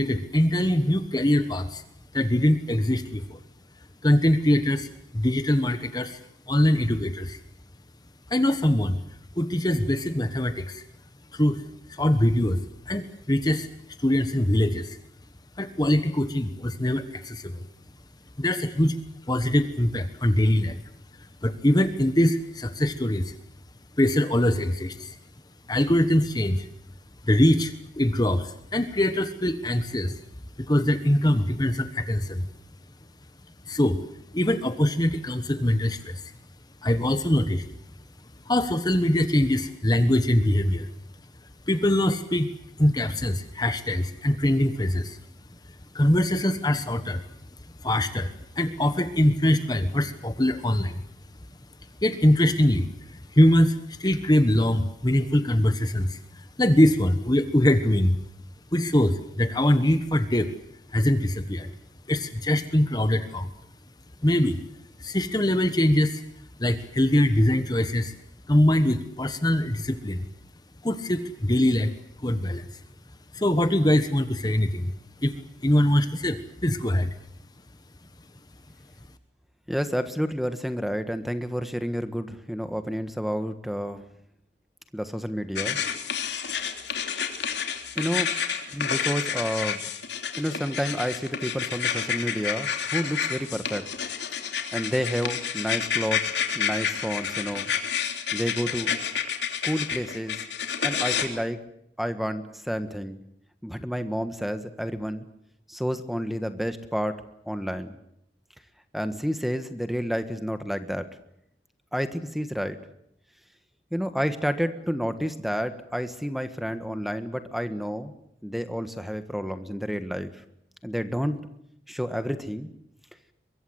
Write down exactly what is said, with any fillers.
created entirely new career paths that didn't exist before. Content creators, digital marketers, online educators. I know someone who teaches basic mathematics through short videos and reaches students in villages where quality coaching was never accessible. There's a huge positive impact on daily life. But even in these success stories, pressure always exists. Algorithms change, the reach it drops, and creators feel anxious because their income depends on attention. So, even opportunity comes with mental stress. I've also noticed how social media changes language and behavior. People now speak in captions, hashtags, and trending phrases. Conversations are shorter, faster, and often influenced by what's popular online. Yet, interestingly, humans still crave long, meaningful conversations like this one we, we are doing, which shows that our need for depth hasn't disappeared. It's just been crowded out. Maybe system level changes like healthier design choices combined with personal discipline could shift daily life toward balance. So, what do you guys want to say? Anything? If anyone wants to say, please go ahead. Yes, absolutely, you are saying right, and thank you for sharing your good, you know, opinions about uh, the social media. You know, because uh, you know sometimes I see the people on the social media who looks very perfect, and they have nice clothes, nice phones. You know, they go to cool places, and I feel like I want same thing. But my mom says everyone shows only the best part online, and she says the real life is not like that. I think she's right. You know, I started to notice that I see my friend online, but I know they also have problems in the real life. And they don't show everything,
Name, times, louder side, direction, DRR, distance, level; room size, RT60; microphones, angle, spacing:
voice 1, 0.0-1.8 2.1-3.4 4.0-6.2 6.5-7.4 8.3-9.0 9.4-10.8 11.3-11.6 11.9-13.7 14.0-15.0 15.6-17.7 18.4-19.0 19.3-20.8 21.4-23.3 24.0-25.2 25.7-26.7 27.2-30.2 30.6-32.5 33.7-34.0 34.3-36.3 36.8-37.7 38.4-40.9 41.7-42.5 42.8-45.2 45.9-47.2 47.8-51.0 52.0-58.2 58.7-60.5 60.9-61.7 62.1-63.5 64.2-64.6 65.0-66.2 66.6-68.2 68.5-70.3 70.8-71.9 72.2-72.7 73.3-74.9 75.2-75.3 75.6-77.1, left 1 dB, 20° left, 10 dB, 1.2 m, -23 dB
voice 2, 79.7-84.0 84.9-85.8 87.9-88.3 88.7-89.8 90.4-93.9 94.7-97.7 98.3-98.9 99.6-100.4 100.8-101.6 102.0-103.2 103.6-105.3 105.7-108.0 108.9-111.1 111.9-112.8 113.9-118.1 118.4-120.3 120.8-121.4 121.9-122.7, equal, ahead, 9 dB, 1.5 m, -30 dB
jose garcia - foley - pencil writing, 85.6-101.2, left 7 dB, 80° left, 3.4 m, -29 dB
23.5 x 23.0 x 8.1 m, 0.74 s
head